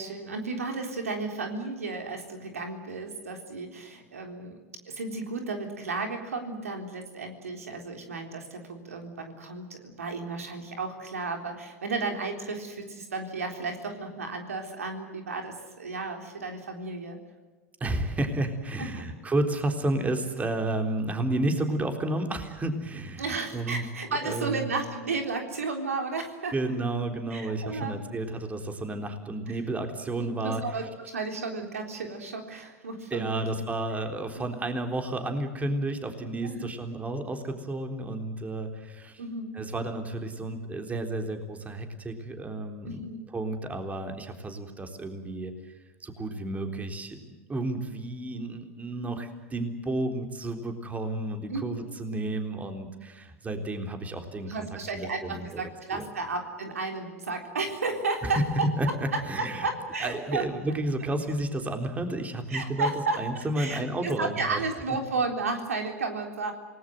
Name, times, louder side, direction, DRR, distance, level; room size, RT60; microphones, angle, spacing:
voice 1, 0.0-4.6 4.9-17.2 18.8-19.1 23.2-26.5 27.3-28.0 30.2-33.6 34.4-34.5 36.4-36.7 39.2-39.6 42.9-43.2 51.5-51.7 52.1-52.4 54.4-58.4 59.4-60.4 62.5-66.5, right 3 dB, 85° right, 4 dB, 3.8 m, -33 dB
voice 2, 17.8-23.3 23.5-23.8 24.2-24.7 26.5-30.9 33.1-39.2 39.5-43.1 43.3-45.5 46.0-47.2 47.5-54.7 54.9-55.6 55.9-56.0 58.2-59.7 60.0-62.9 63.2-64.6, right 2 dB, 20° right, 5 dB, 3.8 m, -31 dB
28.0 x 19.5 x 7.8 m, 1.3 s
hypercardioid pair, 90°, 8 cm